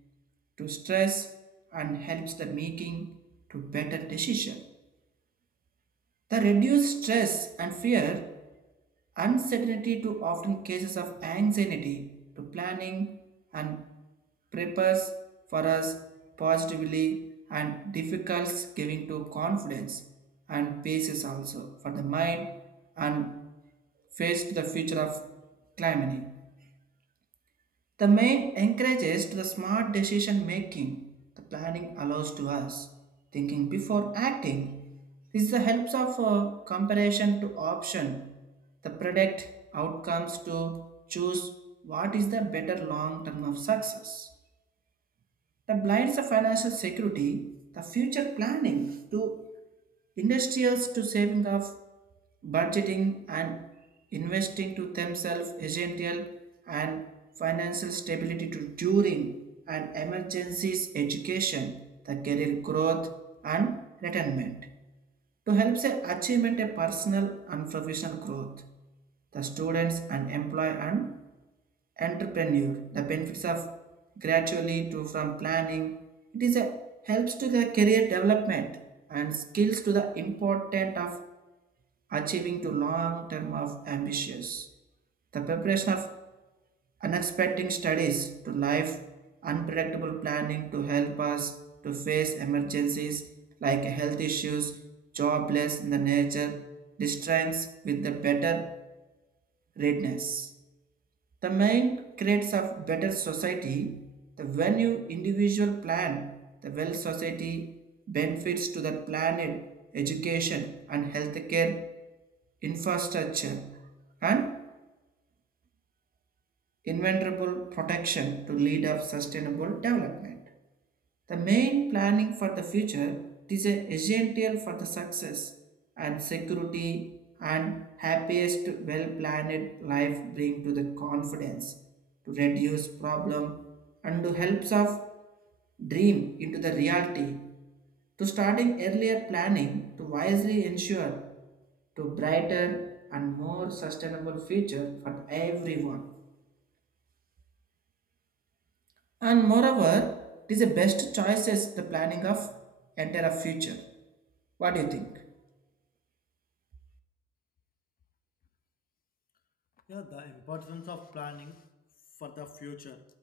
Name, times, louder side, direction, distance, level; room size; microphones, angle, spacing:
voice 1, 0.6-1.3 1.7-3.2 3.5-4.7 6.3-8.3 9.2-13.1 13.5-13.9 14.5-15.1 15.5-16.0 16.4-20.1 20.5-22.6 23.0-23.3 24.2-25.2 25.8-26.4 28.0-32.9 33.3-35.0 35.3-38.4 38.8-40.8 41.1-41.5 41.8-44.3 45.7-49.4 50.2-51.8 52.4-53.6 54.1-56.4 56.7-57.1 57.4-59.4 59.7-63.1 63.4-64.7 65.5-68.7 69.3-71.2 72.0-73.7 74.2-76.0 76.3-78.8 79.1-81.2 82.1-84.7 85.3-86.2 87.0-89.0 89.4-91.6 91.8-93.3 93.6-94.8 95.1-96.6 97.0-98.7 99.8-100.5 101.4-107.7 108.1-109.6 109.9-111.8 112.6-113.8 114.2-114.6 116.8-120.4 121.3-125.5 126.0-127.1 127.4-131.7 132.3-133.6 134.0-135.1 135.8-137.5 138.2-141.3 142.0-146.1 149.2-150.2 150.5-152.6 153.0-153.8 154.6-155.2, right 6 dB, 45° right, 1.2 m, -29 dB
voice 2, 159.9-161.6 162.2-163.0, left 6 dB, 45° left, 1.0 m, -42 dB
12.0 x 8.0 x 4.7 m
cardioid pair, 90°, 20 cm